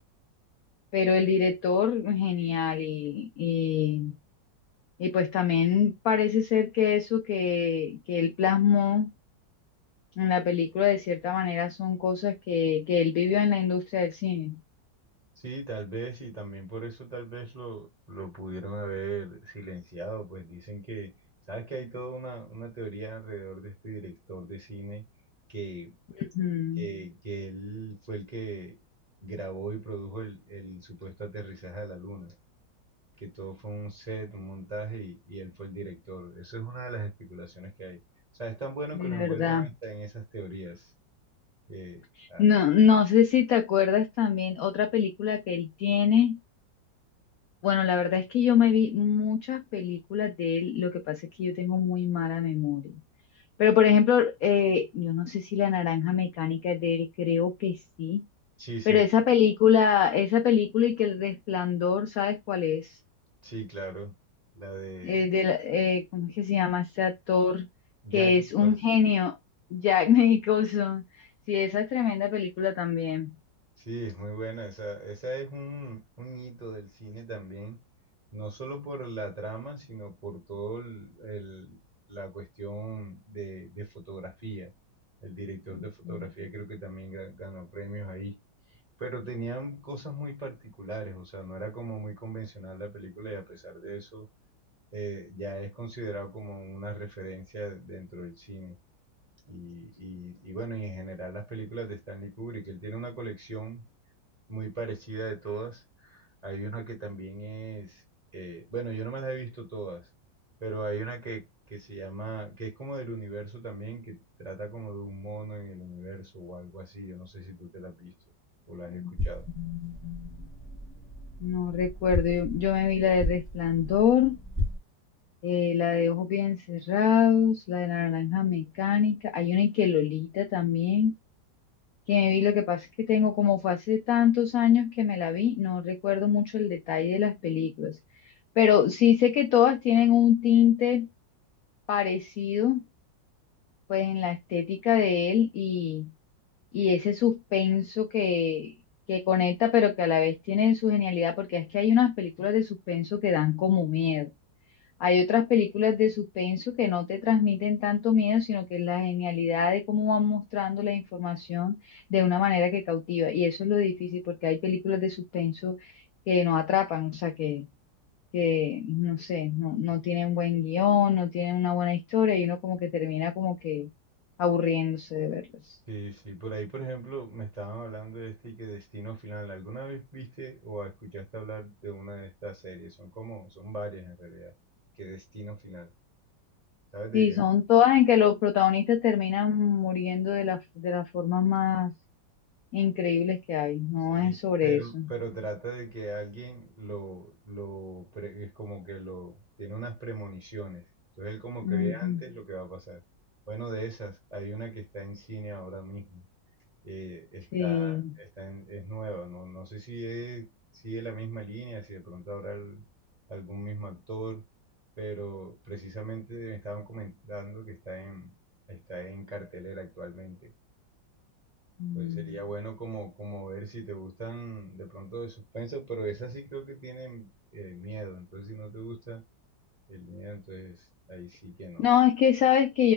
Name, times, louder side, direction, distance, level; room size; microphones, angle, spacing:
voice 1, 0.9-4.1 5.0-9.1 10.2-14.6 26.2-26.9 39.0-39.7 42.4-46.4 47.6-52.9 53.6-58.2 58.9-62.9 65.0-67.7 68.1-69.4 69.7-71.0 71.5-73.3 86.1-86.3 118.9-119.1 119.6-120.3 121.4-124.4 125.4-131.1 132.1-138.0 138.6-141.1 141.9-142.9 143.9-146.1 146.7-148.7 149.1-154.3 155.0-165.9 166.3-167.7 168.3-173.9 174.4-175.8 187.1-191.9 192.7-195.1 201.6-202.2 207.5-208.1 221.8-222.3 231.8-232.9, left 8 dB, 70° left, 0.8 m, -25 dB
voice 2, 15.4-21.1 21.5-25.0 25.5-25.9 26.8-28.8 29.2-32.3 33.2-38.0 38.4-40.9 41.7-42.0 42.3-42.4 58.6-59.1 63.4-64.1 64.5-65.2 68.0-68.7 73.8-77.8 78.3-81.8 82.1-84.7 85.2-88.4 89.0-94.3 94.9-98.8 99.5-103.8 104.5-108.0 108.3-110.1 110.6-118.1 118.7-119.5 175.9-184.5 185.0-185.9 186.9-187.4 194.1-194.4 194.6-200.8 201.2-203.0 203.5-206.2 206.8-210.5 210.7-212.9 213.3-214.4 215.0-218.3 218.7-220.5 221.9-229.2 229.9-231.9, right 2 dB, 25° right, 1.1 m, -38 dB
sound 1, 119.2-124.8, left 1 dB, 15° left, 0.5 m, -35 dB
3.7 x 2.2 x 3.8 m
omnidirectional pair, 2.0 m